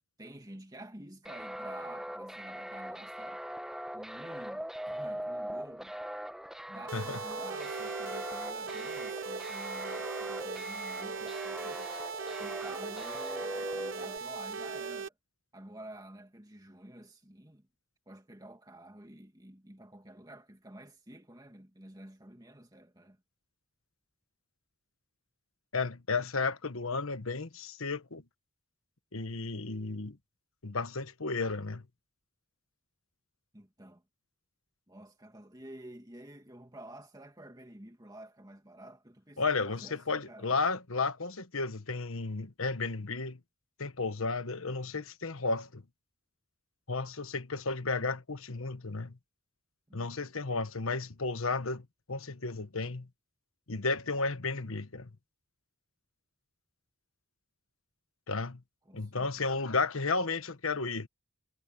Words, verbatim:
Tem gente que arrisca aí pra, pra cima da Croácia com um, com um gol. Dá pra agora, só que depende da bênção, com um golzinho ali, pessoal. Então, o carro lá já era. Agora, na época de junho, assim, pode pegar o carro e, e ir para qualquer lugar, porque fica mais seco, né? Minas Gerais chove menos nessa época, né? É, essa época do ano é bem seco e bastante poeira, né? Então, nossa, cata- e, e aí eu vou pra lá, será que o Airbnb por lá fica mais barato? Porque eu tô pensando em Olha, fazer você assim, pode. cara. Lá, lá com certeza tem Airbnb, tem pousada. Eu não sei se tem hostel. Hostel, eu sei que o pessoal de B H curte muito, né? Eu não sei se tem hostel, mas pousada com certeza tem. E deve ter um Airbnb, cara. Tá? Com Então, assim, é um certeza. lugar que realmente eu quero ir.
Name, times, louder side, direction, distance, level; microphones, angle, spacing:
voice 1, 0.2-3.4 3.9-6.0 6.7-11.9 12.4-15.1 15.5-17.7 18.1-23.2 33.5-34.0 34.9-40.5 49.9-50.3 58.8-59.7, right 1 dB, 20° right, 2.2 m, -50 dB
sound 1, 1.3-14.2, equal, ahead, 1.3 m, -41 dB
sound 2, 6.9-15.1, right 5 dB, 60° right, 1.0 m, -39 dB
voice 2, 25.7-28.2 29.1-30.2 30.6-31.8 39.4-43.4 43.8-45.8 46.9-49.1 49.9-53.1 53.7-55.1 58.3-58.6 58.9-61.1, left 4 dB, 75° left, 1.3 m, -33 dB
head